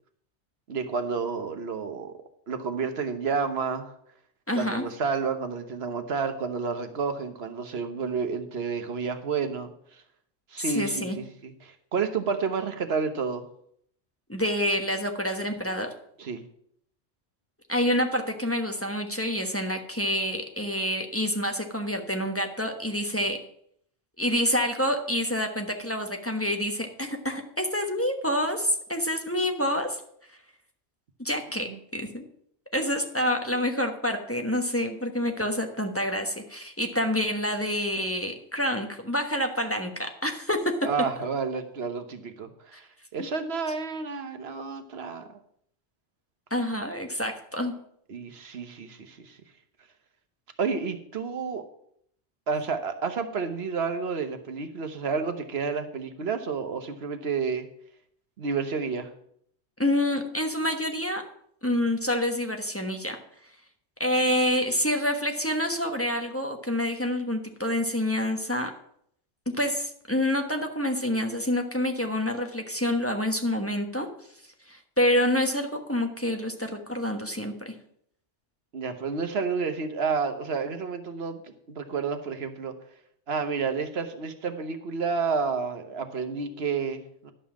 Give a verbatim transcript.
de cuando lo, lo convierten en llama, cuando lo Ajá. salvan, cuando lo intentan matar, cuando lo recogen, cuando se vuelve, entre comillas, bueno. Sí, Sí, sí, sí, sí. sí. ¿Cuál es tu parte más rescatable de todo? De las locuras del emperador. Sí. Hay una parte que me gusta mucho y es en la que eh, Isma se convierte en un gato y dice, y dice algo y se da cuenta que la voz le cambió y dice, esta es mi voz, esa es mi voz, ya que dice. Esa está la mejor parte, no sé por qué me causa tanta gracia. Y también la de Crunk, baja la palanca. Ah, vale, claro, lo típico. Esa no era la otra. Ajá, exacto. Y sí, sí, sí, sí, sí. Oye, ¿y tú has, has aprendido algo de las películas? O sea, ¿algo te queda de las películas o, o simplemente diversión y ya? Mm, en su mayoría, mm, solo es diversión y ya. Eh, si reflexiono sobre algo o que me dejen algún tipo de enseñanza, pues no tanto como enseñanza, sino que me lleva a una reflexión, lo hago en su momento, pero no es algo como que lo esté recordando siempre. Ya, pues no es algo de decir, ah, o sea, en ese momento no t- recuerdas, por ejemplo, ah, mira, de estas, de esta película aprendí que, ¿no?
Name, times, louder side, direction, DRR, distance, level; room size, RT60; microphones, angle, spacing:
voice 1, 0.7-2.1 2.5-3.9 4.5-10.0 10.5-13.5 16.2-16.4 31.7-31.8 40.8-45.4 48.1-49.4 50.6-51.6 52.5-57.7 58.4-59.1 78.7-82.7 83.3-87.3, right 5 dB, 65° right, 8 dB, 1.3 m, -30 dB
voice 2, 4.5-4.9 10.6-11.2 14.3-15.9 17.7-23.4 24.2-30.0 31.2-32.2 32.7-40.7 42.7-42.8 43.2-43.3 46.5-47.7 59.8-61.2 61.6-63.2 64.0-68.7 69.6-74.1 74.7-77.7, left 1 dB, 15° left, 4 dB, 1.1 m, -27 dB
11.5 x 5.5 x 7.3 m, 0.69 s
omnidirectional pair, 1.2 m